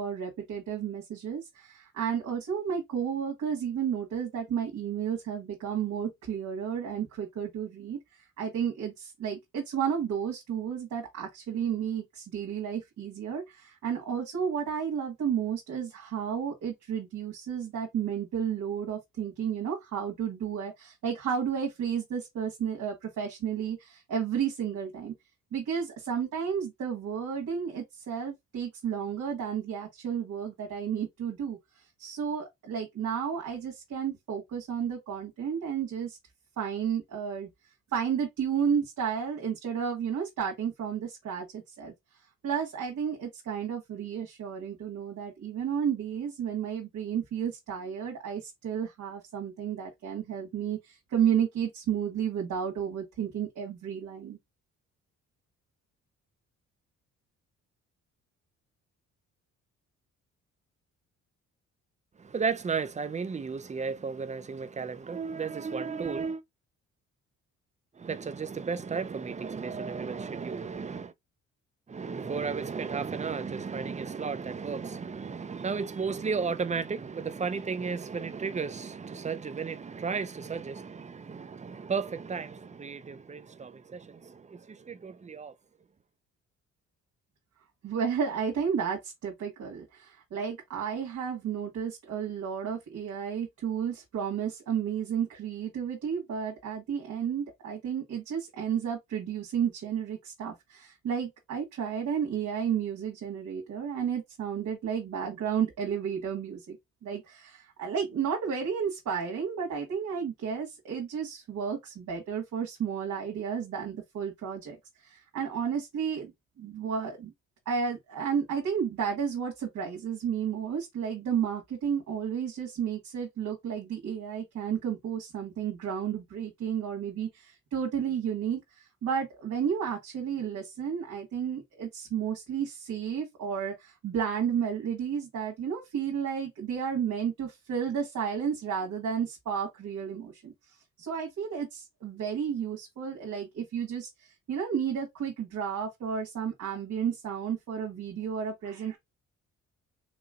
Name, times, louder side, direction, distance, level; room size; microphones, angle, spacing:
voice 1, 0.0-8.0 8.4-25.1 25.5-36.2 36.6-37.5 37.9-41.9 42.4-54.4 87.8-106.8 107.0-116.3 116.6-117.3 117.6-140.5 141.0-149.0, right 7 dB, 65° right, 1.5 m, -32 dB
voice 2, 62.2-66.4 67.9-71.1 71.9-85.6, right 5 dB, 25° right, 0.6 m, -34 dB
4.0 x 3.0 x 2.4 m
cardioid pair, 90°, 30 cm